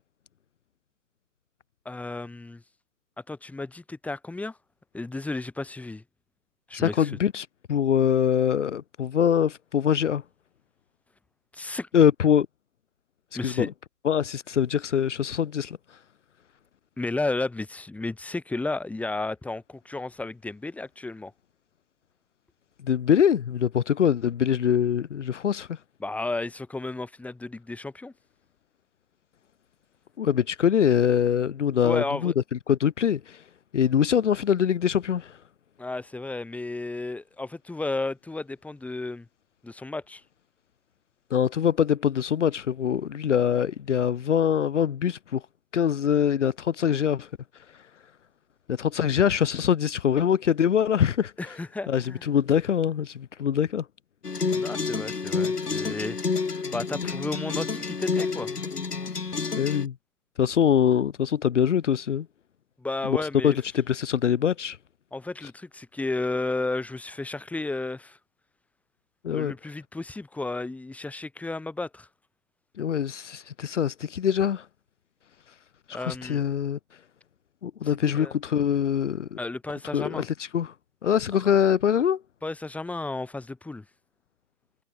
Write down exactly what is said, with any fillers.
Euh, Attends, tu m'as dit t'étais à combien? Euh, Désolé, j'ai pas suivi. Je cinquante m'excuse. buts pour, euh, pour vingt, pour vingt G A. C'est- Euh, pour, Mais excuse-moi, c'est, pour vingt assists, ça veut dire que ça- je suis à soixante-dix là. mais là, là, mais, tu- mais tu sais que là, il y a, t'es en concurrence avec Dembélé actuellement. Dembélé? Mais n'importe quoi, Dembélé, je le, je le France, frère. Bah, ils sont quand même en finale de Ligue des Champions. Ouais, mais tu connais, euh, nous, on Ouais, a, en nous, vrai. on a fait le quadruplé. Et nous aussi, on est en finale de Ligue des Champions. Ah, c'est vrai, mais en fait, tout va, tout va dépendre de, de son match. Non, tout va pas dépendre de son match, frérot. Lui, il a, il est à vingt, vingt buts pour quinze, euh, il a trente-cinq G A, frère. Il a trente-cinq G A, je suis à soixante-dix. Tu crois vraiment qu'il y a des voix, là? Ah, j'ai mis tout le monde d'accord, hein. J'ai mis tout le monde d'accord. Non, c'est vrai, c'est vrai. C'est... Bah, t'as prouvé au monde entier qui t'étais, quoi. Eh oui. De toute façon, de toute façon, t'as bien joué, toi aussi, hein. Bah Bon, ouais, c'est dommage mais que tu t'es blessé sur le dernier match. en fait, le truc, c'est que euh, je me suis fait charcler euh, Ah ouais, le plus vite possible, quoi. Il cherchait que à m'abattre. ah ouais, c'était ça. C'était qui déjà? Je crois que c'était. Euh, euh, On avait C'était joué euh, contre. euh, euh, le Paris Contre Saint-Germain. Atlético. Ah, c'est Non, contre euh, Paris Saint-Germain? Paris Saint-Germain en phase de poule.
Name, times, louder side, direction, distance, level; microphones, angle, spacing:
voice 1, 1.9-2.6 3.3-4.6 4.9-6.0 6.7-7.1 11.5-11.9 13.3-13.7 17.0-21.3 26.0-28.1 31.8-32.3 35.8-39.3 39.6-40.2 51.4-52.2 54.5-56.2 56.7-58.5 62.8-63.6 65.1-68.2 69.3-72.1 75.9-76.4 78.1-78.3 79.4-80.2 82.4-83.9, left 2 dB, 5° left, 7.0 m, -33 dB
voice 2, 6.7-10.2 11.9-12.5 13.4-13.7 14.0-16.0 22.8-25.8 30.2-33.4 33.7-35.4 41.3-45.4 45.7-47.3 48.7-51.5 51.9-53.9 57.0-57.1 59.6-59.9 60.4-62.3 63.0-64.8 69.2-69.5 72.8-74.7 75.9-76.8 77.6-79.4 79.9-80.7 81.0-82.2, left 8 dB, 50° left, 3.1 m, -24 dB
sound 1, 54.2-59.8, left 4 dB, 75° left, 7.0 m, -29 dB
figure-of-eight pair, 150°, 47 cm